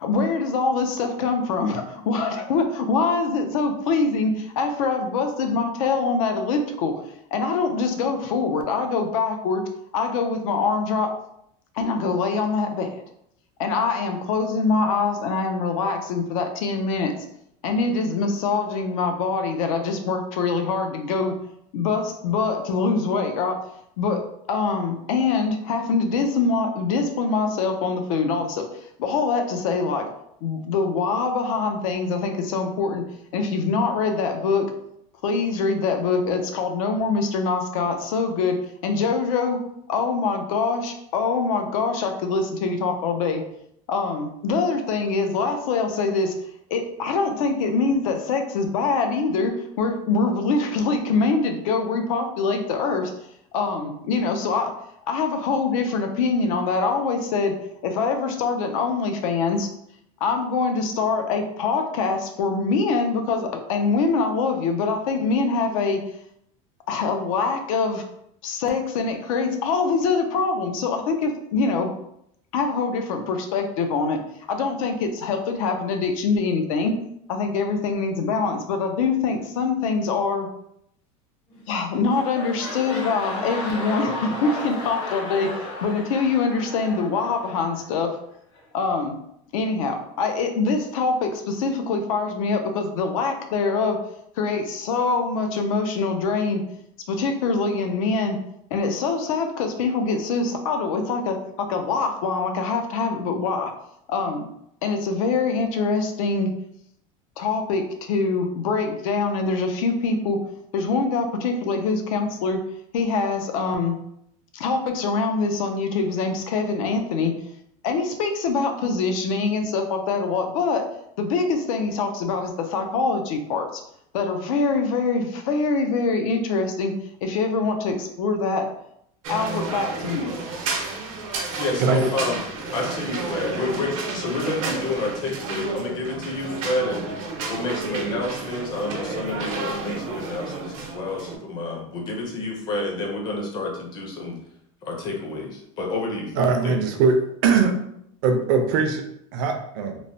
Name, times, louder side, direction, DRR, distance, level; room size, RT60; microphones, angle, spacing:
voice 1, 0.0-6.9 7.3-9.6 9.9-11.1 11.8-12.9 13.6-17.2 17.6-21.3 21.7-23.6 24.0-24.2 24.5-28.6 29.0-30.0 30.4-33.0 33.3-34.7 35.2-38.6 38.8-39.6 39.9-43.4 43.9-46.3 46.7-53.1 53.5-54.7 55.1-57.5 57.8-59.7 60.2-66.0 66.9-68.0 68.4-71.9 72.5-74.2 74.5-76.9 77.3-80.5 81.7-85.5 85.8-88.1 88.7-89.2 89.5-94.0 94.4-96.6 97.1-98.4 98.7-103.7 104.1-104.5 104.8-106.5 107.4-110.4 110.7-112.6 112.9-114.0 114.5-117.3 117.8-120.8 121.2-123.8 124.1-126.9 127.2-128.7 129.3-130.3, left 4 dB, 90° left, 5 dB, 0.5 m, -24 dB
sound 1, 81.5-81.8 82.0-87.9 88.5-88.6, left 2 dB, 55° left, 0.9 m, -34 dB
sound 2, 129.2-141.4, right 3 dB, 85° right, 0.7 m, -31 dB
voice 2, 131.6-132.4 132.7-137.1 137.5-144.4 144.8-146.8, left 2 dB, 25° left, 0 dB, 0.5 m, -29 dB
voice 3, 146.4-147.2 147.4-147.7 148.2-149.0 149.3-150.0, right 5 dB, 45° right, 4 dB, 0.4 m, -20 dB
3.0 x 2.0 x 2.6 m, 0.74 s
supercardioid pair, 175°, 17 cm